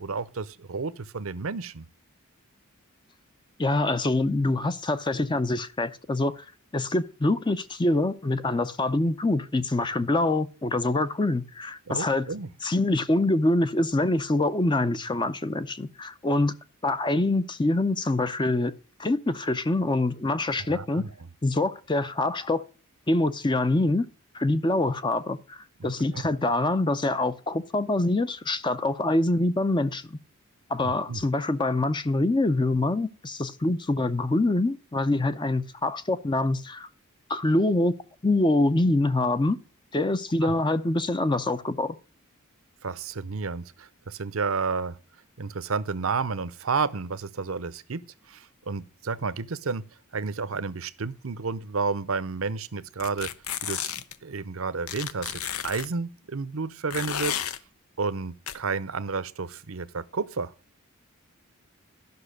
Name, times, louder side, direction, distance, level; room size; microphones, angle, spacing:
voice 1, 0.0-1.9 11.9-12.5 20.7-21.1 25.8-26.3 30.8-31.2 40.4-40.5 42.8-45.0 45.4-49.8 50.1-53.3 53.6-53.9 54.2-57.4 58.0-60.5, right 4 dB, 70° right, 0.7 m, -31 dB
voice 2, 3.6-6.5 6.7-12.2 12.6-16.5 16.8-18.7 19.0-21.0 21.4-22.6 23.1-24.1 24.3-30.2 30.7-36.9 37.3-37.9 38.2-39.6 39.9-41.9, left 2 dB, 20° left, 0.5 m, -25 dB
sound 1, 53.0-54.2 54.9-55.9 56.9-57.6 58.5-58.6, left 10 dB, 80° left, 0.7 m, -32 dB
12.0 x 5.9 x 6.4 m
head